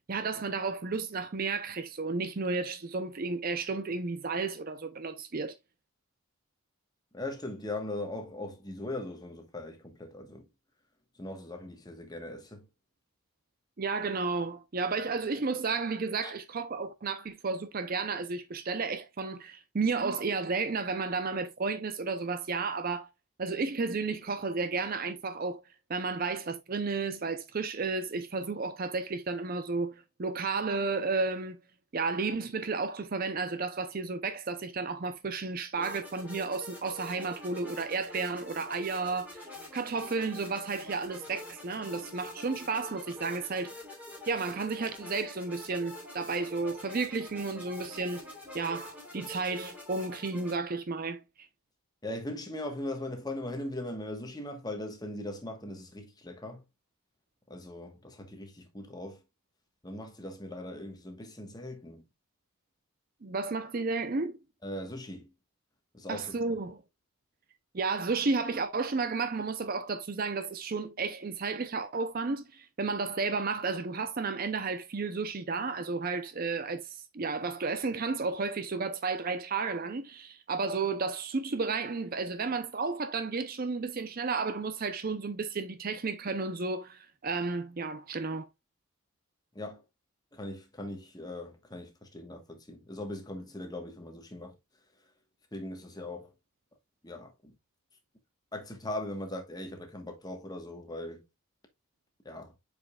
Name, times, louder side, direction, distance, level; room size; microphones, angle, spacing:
voice 1, 0.1-5.5 13.8-23.1 23.4-25.6 25.9-31.6 31.9-39.4 39.7-43.7 44.3-48.2 48.5-51.5 63.2-64.4 66.1-66.8 67.7-88.5, right 4 dB, 40° right, 0.5 m, -32 dB
voice 2, 7.1-10.5 11.2-12.6 16.2-16.3 52.0-56.6 57.5-59.2 59.8-62.0 64.6-65.3 65.9-66.6 89.5-89.8 90.3-94.6 95.5-96.3 97.0-97.5 98.5-101.2 102.2-102.6, left 1 dB, 15° left, 1.2 m, -40 dB
sound 1, 35.7-50.5, left 1 dB, 10° right, 2.8 m, -46 dB
8.0 x 5.0 x 2.3 m
head